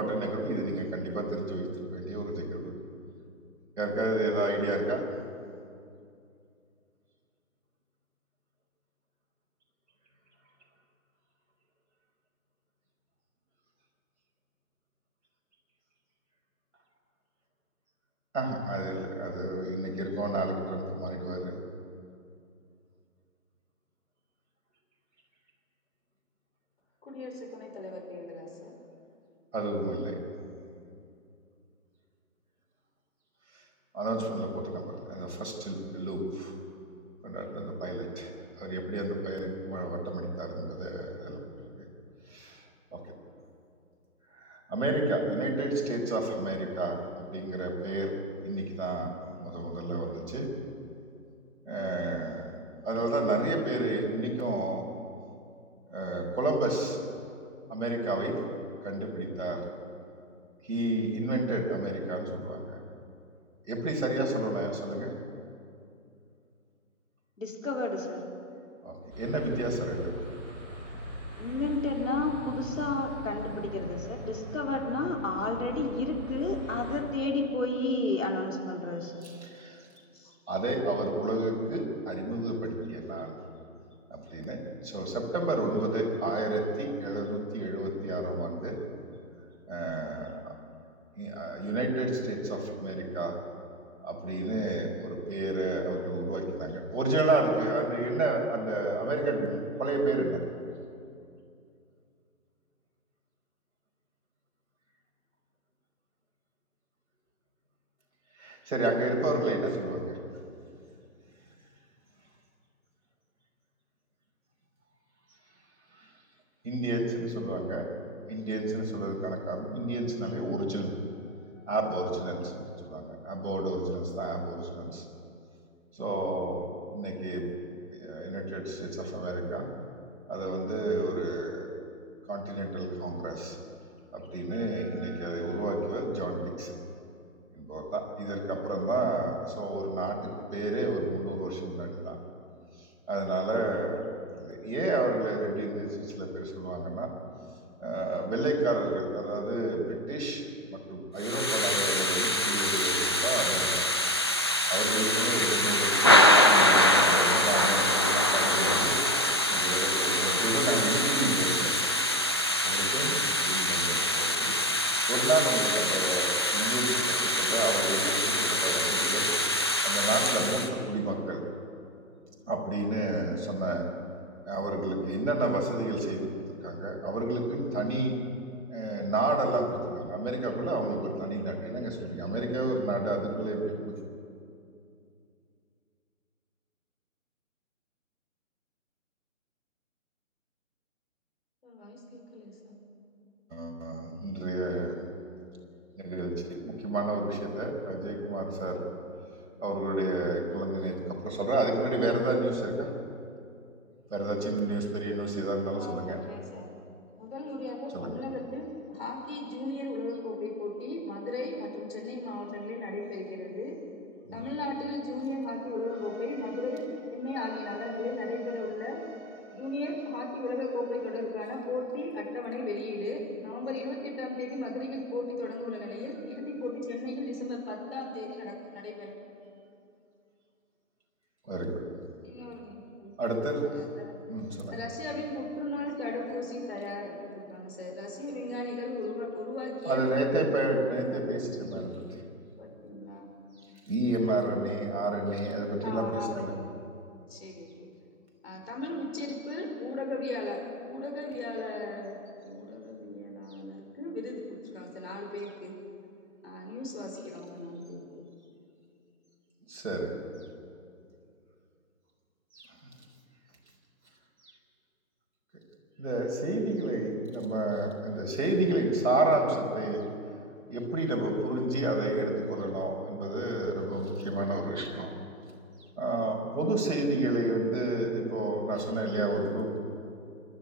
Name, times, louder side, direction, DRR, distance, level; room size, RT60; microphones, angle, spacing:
voice 1, 0.0-2.7 3.8-5.0 18.3-21.6 29.5-30.2 33.9-36.5 37.2-38.3 38.6-41.9 42.3-42.7 42.9-43.0 44.3-48.1 48.4-50.5 51.7-52.5 52.8-54.8 55.9-57.0 57.7-58.4 58.8-59.6 60.6-62.8 63.6-65.1 68.8-70.2 79.2-79.9 80.5-83.3 84.1-88.8 89.7-90.4 91.2-93.4 94.0-100.4 108.4-110.2 115.9-116.1 116.6-117.9 118.3-121.0 121.3-121.4 121.7-125.0 125.9-126.6 126.9-127.5 127.9-129.7 130.3-131.7 132.3-133.6 134.1-136.8 137.5-142.2 142.8-144.0 144.3-147.1 147.8-150.5 150.7-153.7 154.7-161.7 162.6-164.5 165.1-169.3 169.5-171.4 172.5-173.8 174.4-178.2 178.7-183.9 193.5-194.9 196.0-198.8 199.6-202.9 204.1-206.2 207.9-208.1 214.3-214.4 216.1-216.2 216.7-216.8 217.4-218.1 219.4-219.6 231.5-231.8 233.2-233.7 234.3-234.8 239.9-242.2 243.9-246.5 259.7-260.1 262.5-262.9 266.0-270.0 270.7-275.1 276.0-279.8, right 2 dB, 55° right, 0 dB, 5.3 m, -31 dB
voice 2, 27.0-28.8 191.6-192.8 205.7-206.8 207.2-213.8 214.3-216.8 217.1-219.0 219.5-229.2 232.2-233.1 233.6-234.1 234.7-240.3 241.1-241.9 242.6-243.3 245.8-246.6 247.3-247.9 248.4-250.6 250.9-252.2 252.4-255.7 256.4-258.2, left 2 dB, 45° left, 0 dB, 5.2 m, -36 dB
voice 3, 67.4-68.2 71.4-79.3, left 2 dB, 65° left, 1 dB, 3.9 m, -31 dB
sound 1, 69.1-77.0, equal, 15° right, 3.5 m, -40 dB
Thunder / Rain, 151.2-170.7, left 1 dB, 20° left, 0.6 m, -25 dB
26.0 x 12.0 x 9.6 m, 2.5 s
figure-of-eight pair, 160°, 41 cm